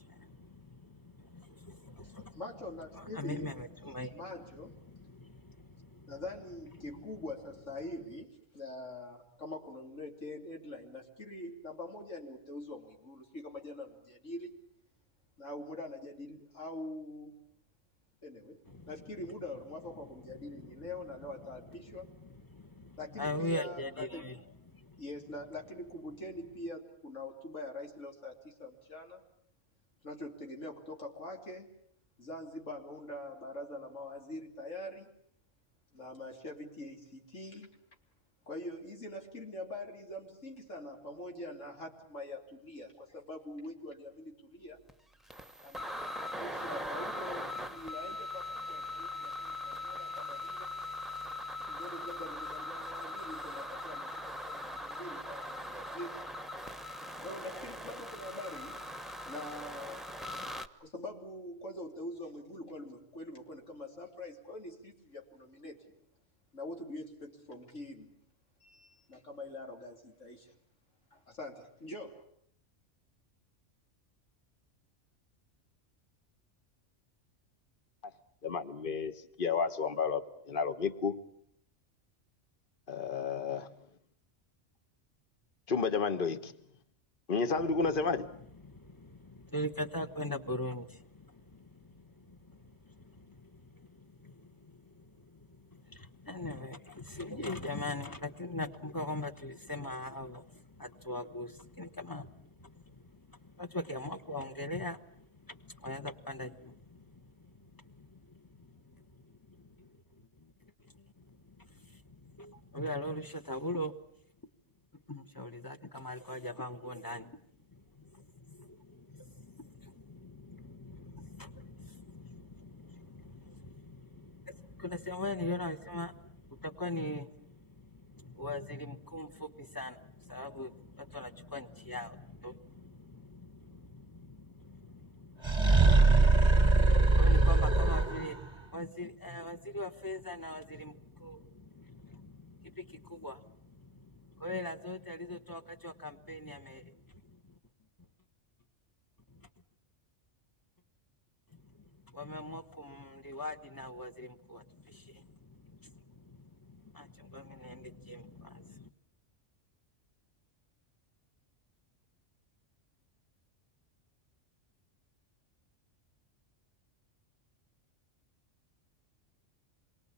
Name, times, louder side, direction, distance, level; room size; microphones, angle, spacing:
voice 1, 0.0-2.4 3.0-4.2 4.9-6.1 18.7-18.9 22.2-24.3 24.7-25.0 88.6-107.3 107.7-108.2 108.6-109.0 109.5-109.9 110.4-110.5 110.9-111.0 111.6-113.9 115.1-117.4 117.7-147.0 147.3-147.4 152.1-158.9, left 1 dB, 20° left, 1.1 m, -42 dB
voice 2, 2.0-3.5 4.1-4.8 6.1-14.7 15.4-17.4 18.2-18.6 18.9-22.1 23.0-24.2 25.0-29.2 30.0-31.7 32.2-35.1 35.9-37.7 38.5-44.8 45.6-50.7 51.7-56.3 57.2-58.9 59.3-60.1 60.8-65.9 66.5-68.1 68.6-70.5 71.1-72.2, left 1 dB, 80° left, 3.5 m, -44 dB
sound 1, 44.9-45.0 45.3-60.7, left 1 dB, ahead, 1.1 m, -41 dB
voice 3, 78.4-81.2 82.9-83.7 85.7-86.5 87.3-88.3, left 5 dB, 45° left, 1.5 m, -31 dB
sound 2, 135.4-138.5, right 3 dB, 25° right, 1.2 m, -22 dB
27.5 x 23.0 x 8.7 m
omnidirectional pair, 1.3 m